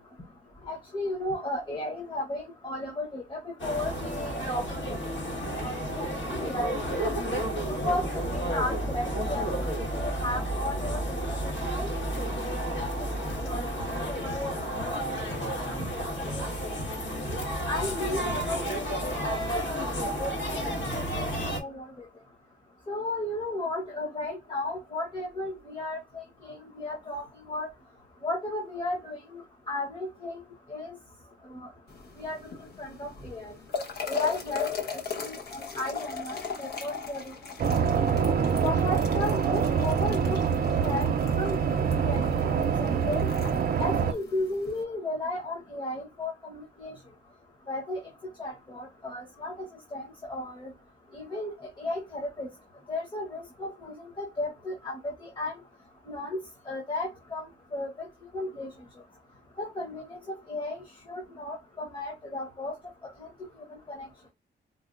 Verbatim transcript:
Actually, you know, uh, A I is having all our data before we adopt it and start using A I. Of course, we can't collect them. We have all our information. I feel like move on with it. So, you know what, uh, right now, whatever we are thinking, we are talking, or whatever we are doing, everything is, uh, we are doing in front of A I. A I helps actually I cannot therefore for it. Perhaps the most overlooked A I become presented as we increasingly rely on A I for communication, whether it's a chatbot, a smart assistant, or even A I therapist. There's a risk of losing the depth, empathy, and nuance uh, that come fr- with human relationships. The convenience of A I should not come at the cost of authentic human connection.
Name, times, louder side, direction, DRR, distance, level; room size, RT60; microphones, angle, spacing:
voice 1, 0.7-5.0 5.6-6.0 6.3-7.1 7.8-9.7 9.9-11.9 12.8-13.1 13.4-13.6 14.1-15.2 15.7-15.9 16.2-16.7 17.7-19.2 19.7-21.0 21.4-21.9 22.9-27.7 28.2-29.4 29.7-30.4 30.7-30.9 31.5-31.6 32.2-32.4 32.8-33.5 34.1-37.3 37.6-37.8 38.6-40.4 40.8-41.0 41.4-41.8 42.1-42.4 42.8-43.3 43.8-46.9 47.7-48.0 48.4-49.5 49.9-50.7 51.1-51.5 51.8-52.5 52.9-55.5 56.1-56.4 56.7-57.4 57.7-58.1 58.3-58.7 59.6-60.0 60.5-60.8 61.1-62.7 64.0-64.1, left 2 dB, 25° left, 0 dB, 0.9 m, -34 dB
sound 1, 3.6-21.6, equal, 75° left, 1.5 m, -31 dB
sound 2, 31.9-44.8, left 6 dB, 55° left, 1.0 m, -39 dB
sound 3, 37.6-44.1, right 6 dB, 50° right, 0.4 m, -25 dB
4.2 x 2.1 x 2.4 m, 0.23 s
wide cardioid pair, 160°, 19 cm